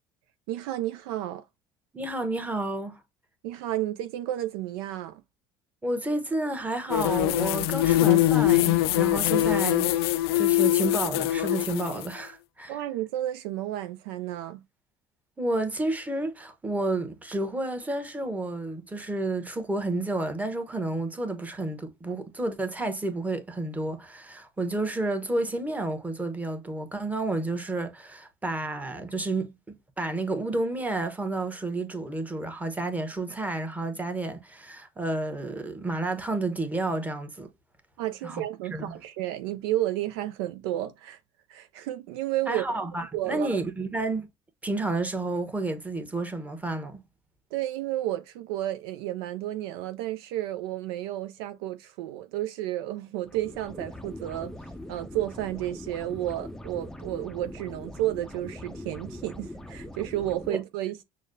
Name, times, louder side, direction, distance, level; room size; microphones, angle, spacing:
voice 1, 0.5-1.4 3.4-5.2 12.7-14.6 38.0-41.2 41.5-42.6 43.1-43.6 47.5-54.5 54.9-61.0, right 14 dB, 70° right, 0.4 m, -32 dB
voice 2, 1.9-3.0 5.8-12.8 15.4-37.5 38.2-38.4 38.7-39.0 42.5-44.3 44.6-47.0 60.5-60.6, right 2 dB, 10° right, 1.1 m, -31 dB
sound 1, 6.9-12.1, left 15 dB, 75° left, 0.4 m, -23 dB
sound 2, 53.3-60.5, left 1 dB, 5° left, 0.5 m, -42 dB
6.2 x 2.2 x 2.6 m
hypercardioid pair, 65°, 13 cm